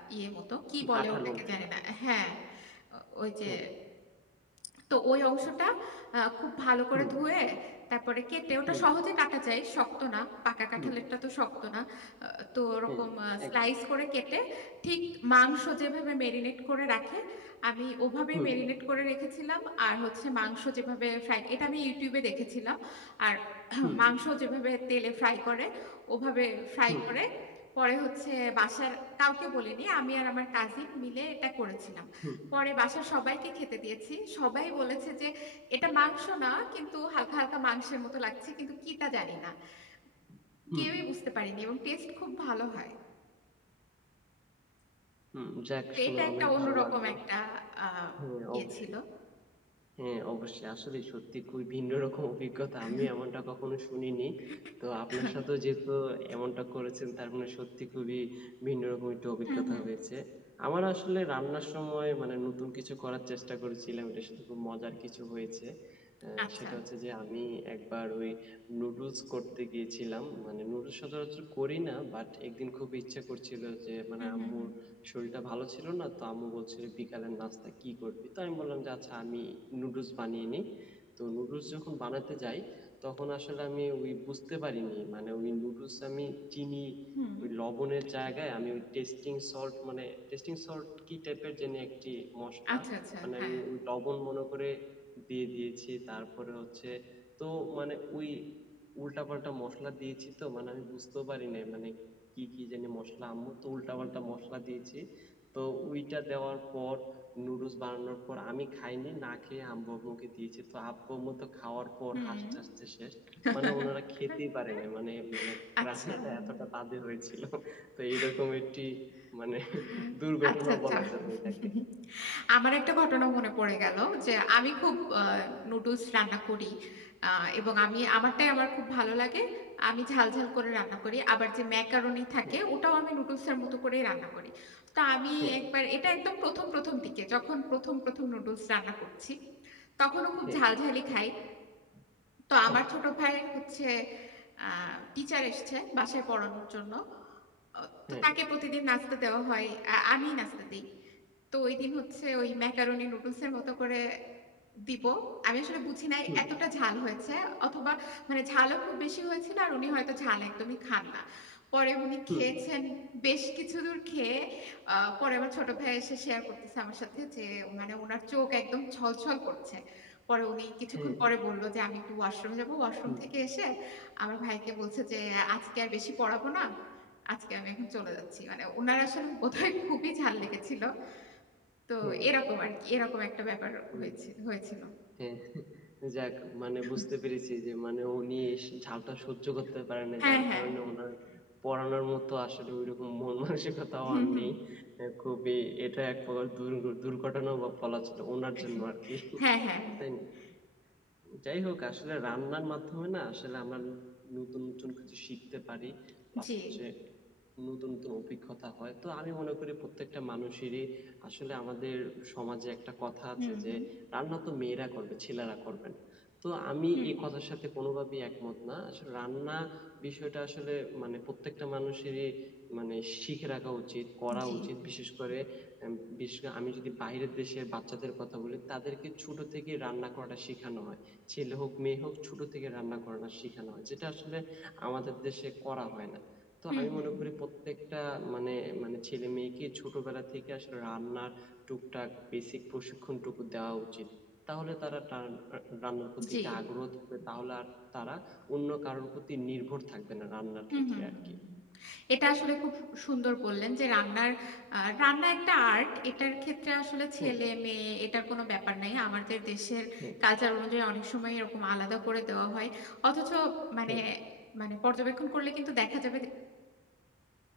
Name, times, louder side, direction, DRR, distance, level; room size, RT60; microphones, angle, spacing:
voice 1, 0.0-1.2 1.5-3.7 4.9-23.4 23.7-27.3 27.8-32.2 32.5-39.9 40.8-42.9 46.0-48.1 48.5-49.0 52.8-53.1 55.1-55.3 59.5-59.9 66.4-66.8 74.2-74.8 87.2-87.5 92.7-93.6 112.1-112.7 113.4-113.9 114.3-114.4 114.7-114.8 115.3-116.7 118.1-118.3 119.8-120.1 120.4-129.5 129.8-139.4 139.6-141.3 142.5-147.4 147.7-147.9 148.2-150.9 151.5-154.2 154.8-166.4 166.8-176.7 177.3-181.3 181.9-184.1 184.4-184.9 190.2-190.8 194.0-194.6 198.6-198.7 199.1-200.0 206.4-206.8 213.4-213.9 216.9-217.1 224.3-224.7 236.7-237.3 246.3-246.6 250.7-264.2 264.5-266.3, left 3 dB, 85° left, 5 dB, 2.6 m, -32 dB
voice 2, 0.8-1.4 3.5-3.6 6.9-7.1 8.7-8.8 10.8-10.9 12.9-13.0 13.3-13.5 18.3-18.5 23.8-24.0 26.9-27.0 32.2-32.4 40.3-40.4 40.6-41.0 45.3-47.2 48.2-48.9 50.0-60.2 60.6-74.7 75.0-86.9 87.4-92.9 93.2-94.8 95.3-97.0 97.4-98.4 98.9-101.9 102.4-105.3 105.5-107.0 107.3-113.1 113.5-119.0 119.3-121.7 132.4-132.6 135.4-135.5 140.5-140.6 142.7-142.8 148.1-148.2 156.3-156.4 162.3-162.5 170.9-171.2 173.0-173.2 182.0-182.3 183.9-184.1 185.2-199.3 200.0-200.3 201.2-204.0 204.2-206.0 206.3-206.9 207.6-213.8 214.1-221.2 221.6-222.3 222.7-236.2 236.6-244.1 244.5-247.7 247.9-250.6 251.0-251.1 257.2-257.4 260.0-260.1 263.9-264.0, equal, 5° right, 5 dB, 2.2 m, -39 dB
27.0 x 23.0 x 6.1 m, 1.4 s
head